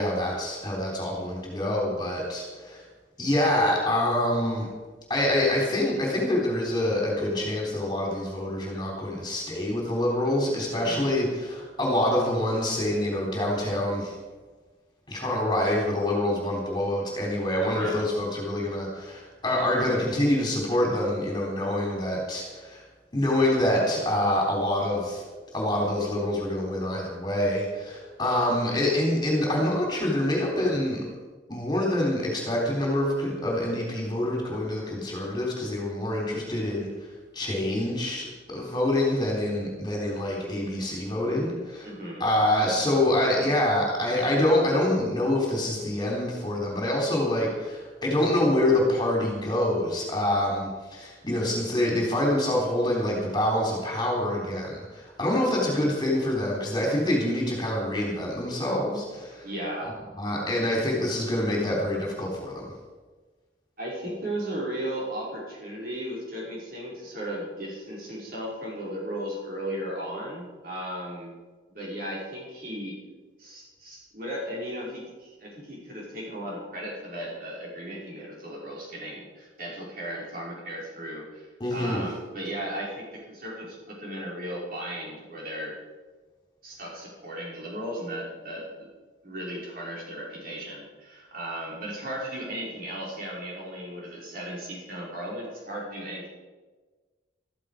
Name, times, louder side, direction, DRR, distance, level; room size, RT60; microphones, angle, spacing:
voice 1, 0.0-2.9 3.2-4.7 5.1-14.2 15.1-22.8 23.1-25.2 25.5-31.0 31.5-37.1 37.3-41.9 42.2-59.5 60.2-62.7 81.6-82.0, left 1 dB, 20° left, -2 dB, 3.7 m, -26 dB
voice 2, 10.7-11.0 17.8-18.0 41.8-42.2 59.4-60.0 63.8-71.3 71.7-85.8 86.6-88.9 89.2-96.3, right 1 dB, 50° right, -4 dB, 5.4 m, -36 dB
15.0 x 14.0 x 5.1 m, 1.3 s
head